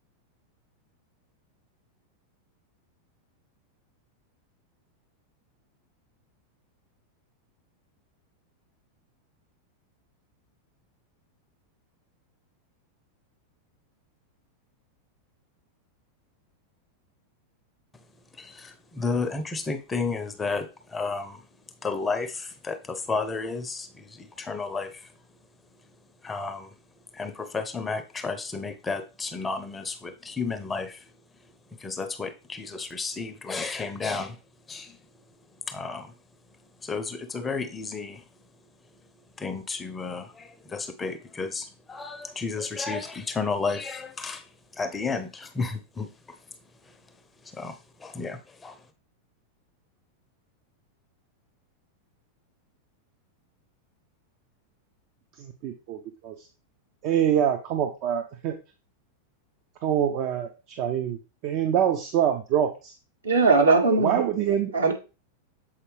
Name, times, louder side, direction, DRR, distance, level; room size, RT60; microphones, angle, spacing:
voice 1, 18.4-21.4 21.8-25.0 26.2-26.7 27.1-31.0 31.8-34.4 34.7-34.9 35.7-36.1 36.8-38.2 39.4-44.4 44.8-46.1 47.5-47.8 48.0-48.7, left 4 dB, 15° left, 9 dB, 0.7 m, -32 dB
voice 2, 55.4-56.4 57.0-58.6 59.8-62.9 64.0-64.7, right 9 dB, 40° right, 5 dB, 0.7 m, -25 dB
voice 3, 63.2-64.2 64.7-64.9, right 3 dB, 75° right, 1 dB, 1.6 m, -19 dB
7.2 x 4.4 x 3.3 m, 0.31 s
figure-of-eight pair, 90°, 0 cm